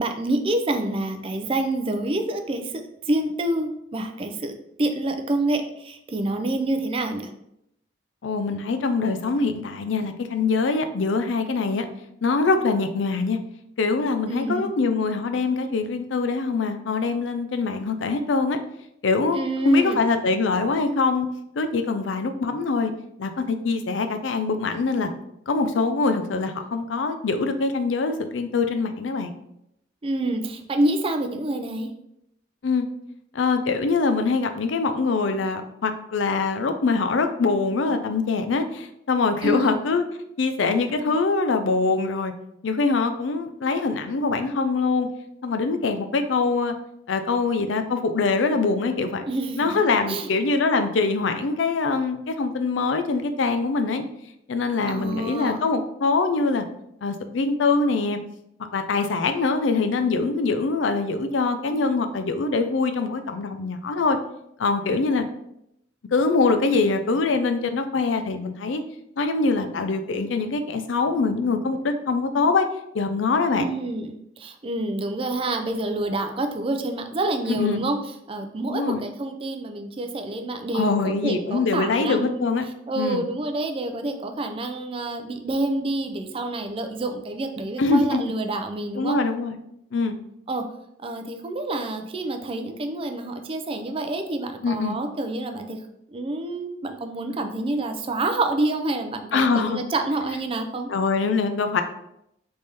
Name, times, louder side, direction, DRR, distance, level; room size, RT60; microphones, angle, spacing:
voice 1, 0.0-7.3 14.3-14.7 19.3-20.0 30.0-31.9 39.4-39.7 49.3-49.8 50.1-50.3 54.9-55.6 73.6-78.0 78.3-82.4 82.9-89.2 90.5-90.7 91.0-95.8 96.1-100.9, right 2 dB, 30° right, 6 dB, 0.4 m, -27 dB
voice 2, 8.2-11.9 12.2-13.4 13.8-18.6 19.0-21.3 21.6-22.9 23.2-25.1 25.5-29.3 32.6-32.9 33.3-40.0 40.4-42.3 42.6-45.1 45.4-46.7 47.1-49.2 49.6-54.0 54.5-56.6 57.0-58.2 58.7-64.2 64.6-65.2 66.1-68.8 69.2-72.7 72.9-73.7 77.5-77.9 78.7-79.0 80.7-82.6 83.0-83.2 87.8-88.2 88.9-89.6 89.9-90.2 94.6-95.0 99.3-99.8 100.3-100.4 100.9-101.8, left 4 dB, 80° left, 8 dB, 0.5 m, -23 dB
4.2 x 3.4 x 3.4 m, 0.78 s
head